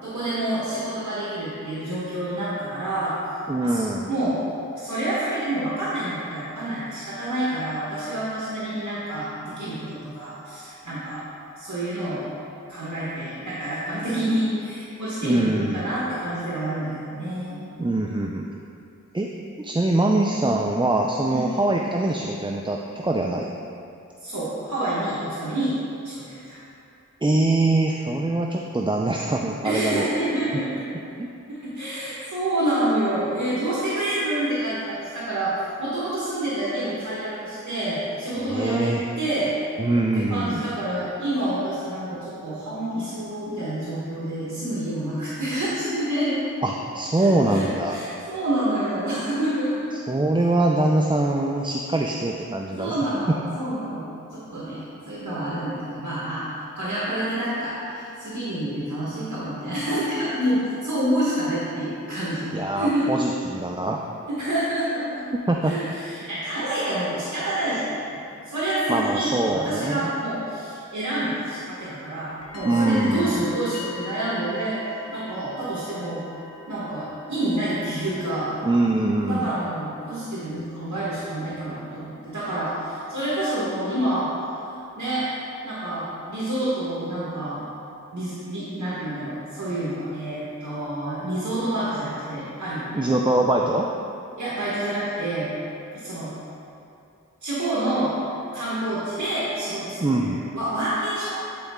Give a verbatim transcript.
どこでも仕事ができるっていう状況になったから、うま、すん。もう、それはそれでもう分かってんだったら分かんないで仕方ないから、私は私なりになんかできることとか、なんか、そういうのを考えて、なんか楽観的に落ちてういるかん。なって感じではあるんだけどね。うん、ふんふん。え、ちなみにマミさんは、その、ハうん。ワイ行くために仕事辞めたとかではない？そう、ハワイに行くために仕事辞めた。ええ、それはちょっと旦那さん、あれだね。そうなのよ。「え、どうしてくれるん？」って感じで、私だから、もともと住んでた家も解約して、仕事も辞めええ。てうんうんって感じうん。だから、今私なんかちょっと半居候みたいな状況で、住む家もなくって感じで。あ、そうなんだ。そうなのよ。それは旦那さん、しっかりしてって感じだな。そうなのそうなの。ちょっとね、そういうのはあるんだけど、まあまあ、これはこれでなんか、スリリングで楽しいかもみたいな、なんかもう、そう思うしかないっていう感じ。いや、ポジティブだな。いや、考えたらもう仕方ないじゃん。それはそまあまあ、れでいいとそうね。私はもう選んできわけだから、もううーそれでどうしようん。どうしようって悩んでて、なんか、だとしても、なんか意味ないっていうか、うんうんだかうん。らもうポジティブに考えるしかないかなと思って。だから、それこそもう今、ね、なんかリゾートなんか、リズリなんて言うんだろう、そういうの、えっと、リゾートワークじゃなくて、あるよね。リゾートバイト？いや、バイトじゃなくて、その地方の観光地で仕事するみたいな。うん。ワワーケーション？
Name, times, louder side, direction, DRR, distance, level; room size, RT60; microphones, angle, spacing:
voice 1, 0.0-3.2 3.6-4.4 4.7-11.2 11.6-12.3 12.7-17.6 21.3-21.4 24.2-25.7 26.0-26.6 29.6-30.8 31.5-39.5 40.1-46.4 47.2-49.9 52.8-56.4 56.8-63.0 64.3-65.2 65.6-68.2 68.4-74.8 75.1-76.2 76.7-78.5 79.2-84.3 84.9-85.3 85.6-87.6 88.1-93.2 94.4-95.5 95.9-96.3 97.4-98.1 98.5-101.4, right 1 dB, 75° right, -9 dB, 1.4 m, -28 dB
voice 2, 3.5-4.1 15.2-15.9 17.8-18.5 19.1-19.3 19.6-23.5 27.2-30.0 31.2-31.3 38.5-39.1 39.8-40.6 46.6-48.0 50.1-53.0 62.5-64.0 65.5-65.7 68.9-70.1 72.6-73.5 78.6-79.5 92.9-93.9 100.0-100.4, right 2 dB, 15° right, 0 dB, 0.4 m, -23 dB
sound 1, 71.5-80.3, left 2 dB, 55° left, 1.0 m, -43 dB
11.5 x 4.2 x 3.6 m, 2.6 s
wide cardioid pair, 55°, 31 cm